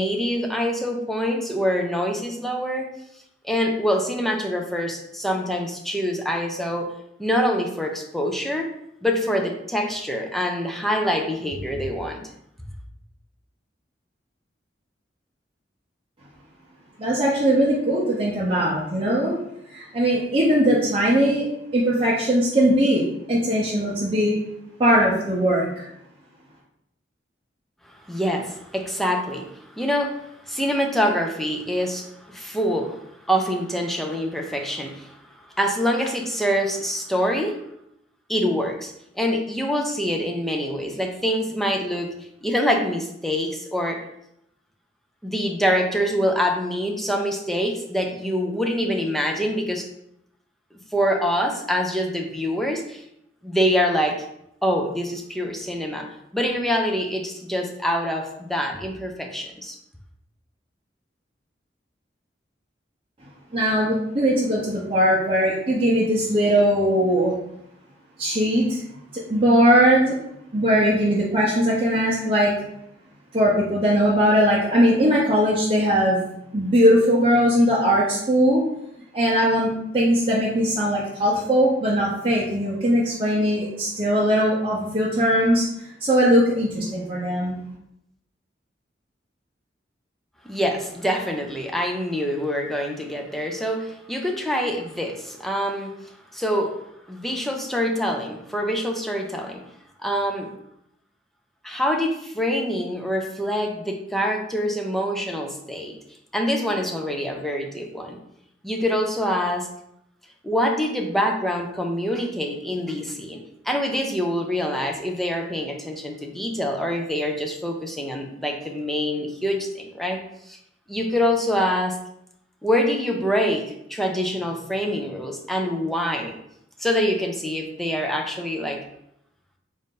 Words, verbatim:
native I S O points where noise is lower. And well, cinematographers sometimes choose I S O not only for exposure, but for the texture and highlight behavior they want. That's actually really cool to think about, you know? I mean, even the tiny imperfections can be intentional to be part of the work. Yes, exactly. You know, cinematography is full of intentional imperfection. As long as it serves story, it works. And you will see it in many ways. Like things might look even like mistakes, or the directors will admit some mistakes that you wouldn't even imagine, because for us as just the viewers, they are like, oh, this is pure cinema. But in reality, it's just out of that imperfections. Now we need to go to the part where you give me this little cheat t- board where you give me the questions I can ask, like for people that know about it. Like, I mean, in my college, they have beautiful girls in the art school, and I want things that make me sound like thoughtful but not fake. You can explain me still a little of a few terms so it look interesting for them. Yes, definitely. I knew we were going to get there. So you could try this. Um, so visual storytelling, for visual storytelling. Um, how did framing reflect the character's emotional state? And this one is already a very deep one. You could also ask, what did the background communicate in this scene? And with this, you will realize if they are paying attention to detail or if they are just focusing on like the main huge thing, right? You could also ask, where did you break traditional framing rules and why? So that you can see if they are actually like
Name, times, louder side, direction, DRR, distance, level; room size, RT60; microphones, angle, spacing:
voice 1, 0.0-2.9 3.4-6.9 7.2-8.7 9.0-12.2 27.9-35.2 35.6-37.6 38.3-42.1 42.4-44.0 45.2-49.9 50.9-53.0 53.4-54.2 54.6-56.1 56.3-59.8 90.4-96.7 97.1-99.6 100.0-100.5 101.6-106.0 106.3-108.2 108.6-109.7 110.4-120.2 120.5-120.6 120.9-122.0 122.6-126.4 126.8-128.8, equal, ahead, 2 dB, 0.4 m, -25 dB
voice 2, 17.0-19.4 19.7-21.5 21.7-23.0 23.3-24.3 24.8-25.9 63.5-67.3 68.2-68.8 69.1-70.1 70.5-72.5 73.3-76.2 76.5-78.6 79.1-85.6 86.0-87.6, equal, 30° right, -7 dB, 0.7 m, -20 dB
3.8 x 2.6 x 3.7 m, 0.78 s
head